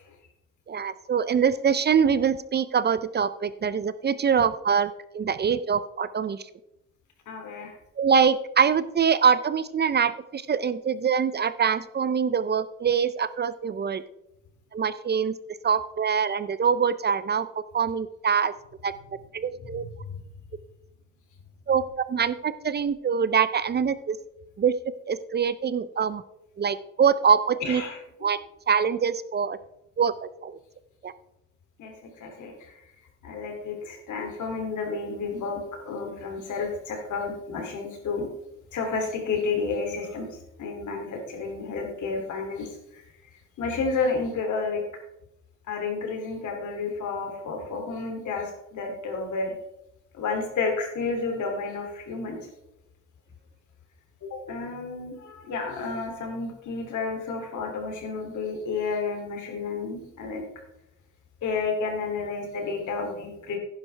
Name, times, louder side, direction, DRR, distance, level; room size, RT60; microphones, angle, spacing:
voice 1, 0.7-6.4 8.0-14.0 14.7-15.3 15.6-17.5 17.7-18.5 18.8-18.9 19.3-19.8 21.7-24.2 24.6-24.7 25.1-26.2 26.6-27.8 28.2-28.4 28.7-29.6 30.0-30.6 31.0-31.1, right 7 dB, 35° right, 15 dB, 0.5 m, -24 dB
voice 2, 7.3-7.7 19.6-19.9 27.6-28.0 31.8-32.7 33.2-38.3 38.7-40.3 40.6-43.0 43.6-44.8 45.7-49.5 50.1-52.4 54.3-60.4 61.4-63.6, left 4 dB, 75° left, 2 dB, 2.8 m, -31 dB
10.5 x 10.5 x 3.3 m, 0.87 s
cardioid pair, 90°, 30 cm